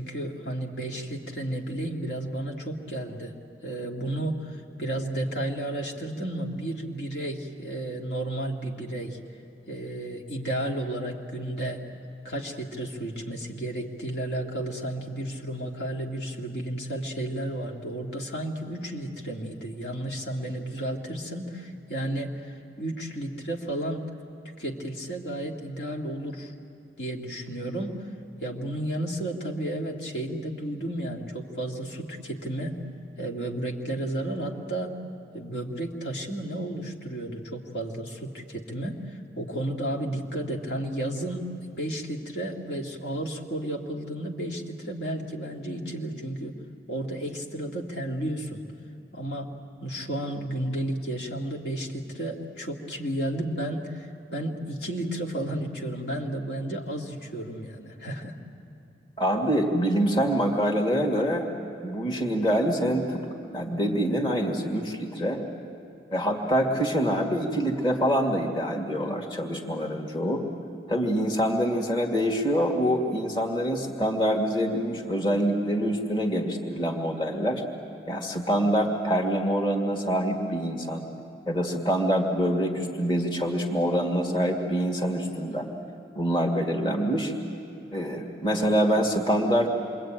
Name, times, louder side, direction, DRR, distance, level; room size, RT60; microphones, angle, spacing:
voice 1, 0.0-3.3 3.6-9.2 9.7-11.8 12.2-24.1 24.6-26.5 27.0-28.1 28.4-32.8 33.2-35.0 35.3-41.4 41.8-46.6 46.9-48.6 49.1-49.5 49.8-58.4, right 1 dB, 70° left, -1 dB, 2.5 m, -32 dB
voice 2, 59.2-61.5 61.8-63.3 63.5-65.4 66.1-70.4 70.9-77.6 78.1-81.1 81.5-85.7 86.1-87.3 87.9-89.7, equal, 25° left, 1 dB, 2.3 m, -25 dB
28.0 x 23.5 x 9.0 m, 2.8 s
head